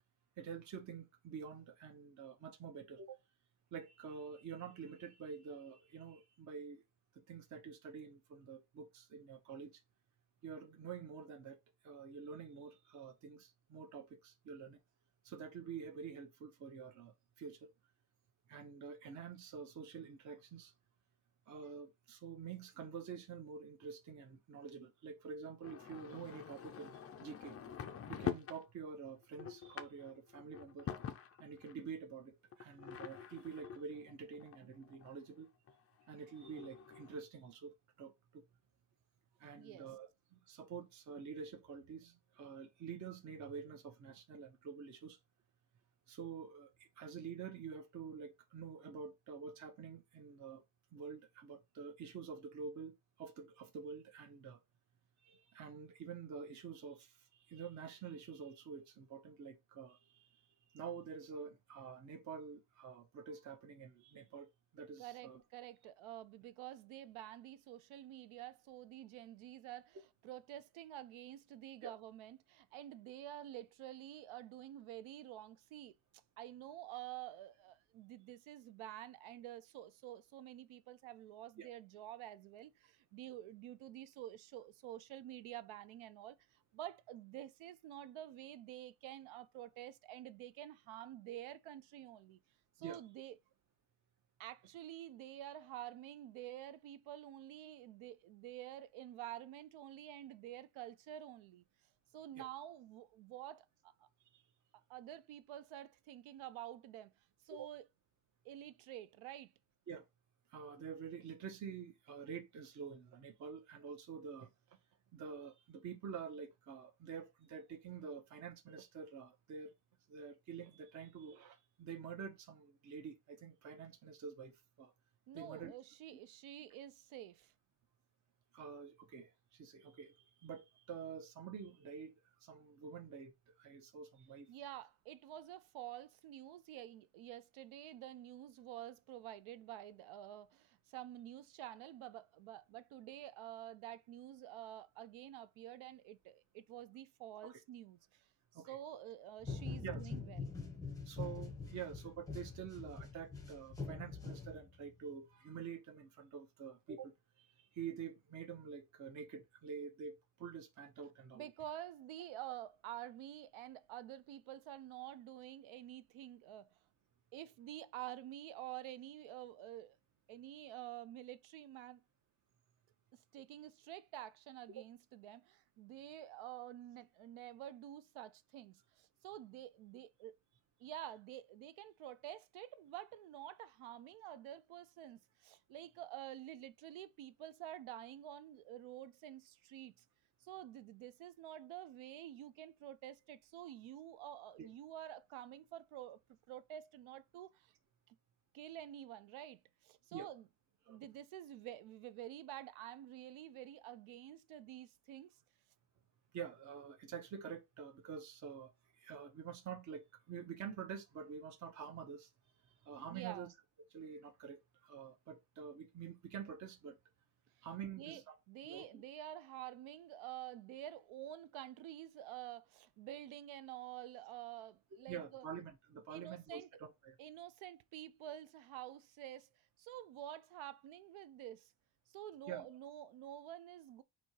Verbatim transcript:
It helps you think beyond and uh, much more better. Like uh, you're not limited by the you know by the things that you study in from the books in your college. You're knowing more than that. Uh, you're learning more uh, things, more topics you're learning. So that will be uh, very helpful for your uh, future, and uh, enhance uh, social interactions. Uh, so makes conversational more interesting and knowledgeable. Like for example, if you know any topic in G K, you can talk to your uh, friends or your family members, and you can debate about it, and uh, it will be like very entertaining, and it will be knowledgeable, and it will be like interesting also to talk to, and uh, Yes. supports uh, leadership qualities. Uh, leaders need awareness of national and global issues. So uh, as a leader you have to like know about uh, what's happening in the world, about the issues of the global of the of the world, and uh, and even the issues of you know national issues also. It's important. Like uh, now there is a uh, Nepal uh, protest happening in Nepal. That is uh, Correct, correct. Uh, b- because they ban the social media, so the Gen Zs are protesting against the yeah. government, and they are literally uh, doing very wrong. See, I know uh, uh, th- this is ban, and uh, so so so many people have lost Yeah. their job as well due due to the so, so, social media banning and all. But this is not the way they can uh, protest, and they can harm their country only. Yeah. So they actually they are harming their people only, they, their environment only, and their culture only. So Yeah. now w- what uh, other people are thinking about them? So illiterate, right? Yeah, uh, the very literacy uh, rate is low in Nepal, and also the the the people are like uh, they're they're taking the finance minister. Uh, they're they're killing. They're trying to. They murdered some lady. I think finance minister's wife. Uh, they No, murdered. uh, she she is safe. Uh, okay, she say okay, but uh, somebody died. Some woman died. I saw some wife. Yeah, it was a false news. Yeah, y- yesterday the news was provided by the, uh, some news channel, but but, but today uh, that news uh, again appeared, and it it was the Okay, false news. So okay. uh, uh, she's Yes. doing well. So yeah, so but they still uh, attacked uh, finance minister and tried to humiliate him in front of the people. He they made him like uh, naked. They they pulled his pant out and all. Because the uh, army and other peoples are not doing anything. Uh, if the army or any uh, uh, any uh, military man is taking strict action against them, they uh, ne- never do such things. So they they yeah, they they can protest it, but not harming other persons. Like uh, li- literally peoples are dying on roads and streets. So th- th- this is not the way you can protest it. So you uh, uh, Yeah, you are coming for pro- pro- protest, not to kill anyone, right? yeah, So th- this is ve- ve- very bad. I'm really very against these things. yeah. Uh, it's actually correct uh, because uh, uh, we must not like we, we can protest, but we must not harm others. Uh, harming others Yeah, is actually not correct. Uh, but uh, we, we we can protest, but harming is they not they allowed. they are harming uh, their own countries uh, building and all, uh, like Yeah, the uh, parliament. The parliament was innocent set on fire. innocent people's houses. So what's happening with this? So Yeah, no no no one is good.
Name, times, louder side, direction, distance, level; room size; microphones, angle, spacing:
voice 1, 0.4-3.2 3.7-6.8 7.1-9.8 10.4-11.6 11.8-14.8 15.2-17.7 18.5-20.7 21.5-30.9 31.4-35.5 36.1-38.4 39.4-45.2 46.1-50.6 50.9-54.6 55.2-60.4 60.7-65.4 71.8-71.9 81.6-81.7 92.8-93.0 102.4-102.5 104.3-104.4 107.5-107.7 109.9-110.0 110.5-114.8 115.1-119.7 120.1-124.9 125.3-125.7 128.5-134.5 147.4-147.6 148.5-148.8 149.8-150.3 151.0-161.5 174.7-174.8 194.6-194.7 200.1-200.3 200.9-201.1 206.3-212.3 212.8-213.5 213.9-217.0 217.6-218.4 218.6-219.0 225.1-227.2 232.5-232.7, right 6 dB, 35° right, 0.7 m, -48 dB
sound 1, 25.6-28.6 29.1-31.7 32.5-35.1 35.7-35.8 36.0-36.1 36.3-37.2, left 8 dB, 30° left, 0.4 m, -46 dB
voice 2, 39.6-39.9 65.0-70.0 70.2-75.9 76.4-92.4 92.8-93.4 94.4-101.6 102.1-104.1 104.9-107.1 107.4-107.9 108.4-109.5 125.3-127.5 134.5-148.3 148.5-150.5 161.3-166.7 167.3-170.0 170.3-172.0 173.1-180.4 180.8-190.0 190.4-197.7 198.1-198.2 198.5-200.5 200.9-205.4 213.1-213.5 217.6-218.2 218.5-225.4 226.1-226.7 227.2-229.5 229.8-231.7 232.1-234.0, right 13 dB, 70° right, 0.6 m, -49 dB
sound 2, 149.4-155.0, left 4 dB, 5° left, 0.7 m, -45 dB
4.3 x 2.8 x 4.4 m
cardioid pair, 175°, 49 cm